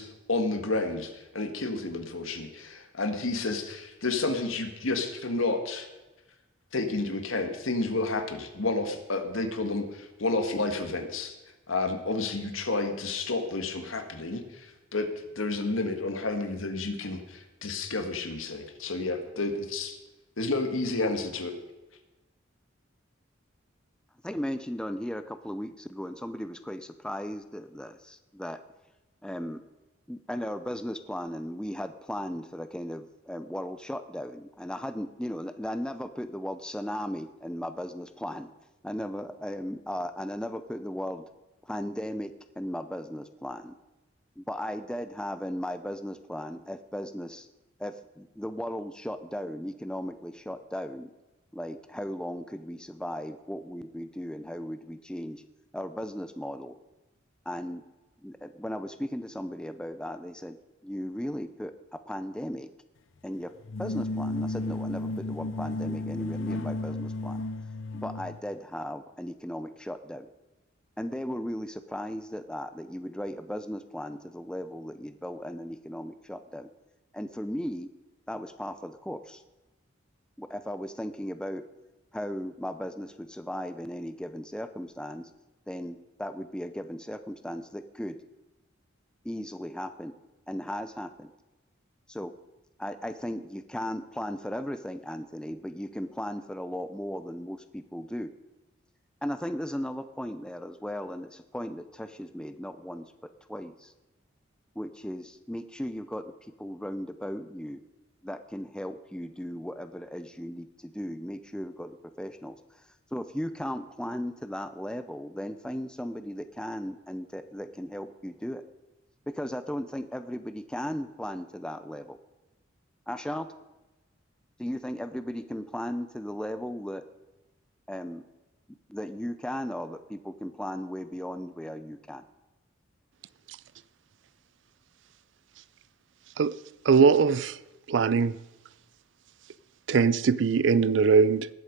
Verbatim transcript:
on the ground, and it killed him, unfortunately. And he says, there's some things you just cannot take into account. Things will happen, one-off, uh, they call them one-off life events. Um, obviously you try to stop those from happening, but there is a limit on how many of those you can discover, shall we say. So yeah, it's, there's no easy answer to it. I think I mentioned on here a couple of weeks ago, and somebody was quite surprised at this, that um, in our business plan, and we had planned for a kind of um, world shutdown, and I hadn't, you know, I never put the word tsunami in my business plan. I never, um, uh, and I never put the word pandemic in my business plan. But I did have in my business plan, if business, if the world shut down, economically shut down, like how long could we survive, what would we do, and how would we change our business model? And when I was speaking to somebody about that, they said, you really put a pandemic in your business plan? And I said, no, I never put the word pandemic anywhere near my business plan. But I did have an economic shutdown. And they were really surprised at that, that you would write a business plan to the level that you'd built in an economic shutdown. And for me, that was par for the course. If I was thinking about how my business would survive in any given circumstance, then that would be a given circumstance that could easily happen and has happened. So I, I think you can't plan for everything, Anthony, but you can plan for a lot more than most people do. And I think there's another point there as well, and it's a point that Tish has made not once but twice, which is make sure you've got the people round about you that can help you do whatever it is you need to do. Make sure you've got the professionals. So if you can't plan to that level, then find somebody that can and uh, that can help you do it. Because I don't think everybody can plan to that level. Ashard, do you think everybody can plan to the level that um, that you can, or that people can plan way beyond where you can? A, a lot of planning tends to be in and around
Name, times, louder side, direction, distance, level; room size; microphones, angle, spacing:
voice 1, 0.0-5.9 6.7-11.4 11.7-15.1 15.4-20.0 20.4-21.6, left 3 dB, 90° left, 1.6 m, -30 dB
voice 2, 24.2-28.6 29.2-29.6 30.1-38.5 38.8-41.2 41.6-43.7 44.4-47.5 47.8-51.1 51.5-55.4 55.7-56.7 57.5-57.9 58.2-60.6 60.8-62.7 63.2-63.5 63.8-67.4 67.9-70.3 71.0-76.7 77.1-77.9 78.3-79.4 80.4-81.6 82.1-85.3 85.7-88.2 89.2-90.1 90.5-91.3 92.1-92.3 92.8-98.3 99.2-103.1 103.5-103.9 104.8-107.8 108.2-112.8 113.1-118.6 119.3-122.2 123.1-123.5 124.6-127.0 127.9-128.2 128.9-132.2, equal, 5° left, 0.5 m, -36 dB
sound 1, 63.6-68.4, left 2 dB, 70° left, 0.6 m, -33 dB
voice 3, 136.9-137.6 137.9-138.4 139.9-141.5, right 5 dB, 65° right, 0.4 m, -21 dB
19.0 x 7.7 x 5.2 m
head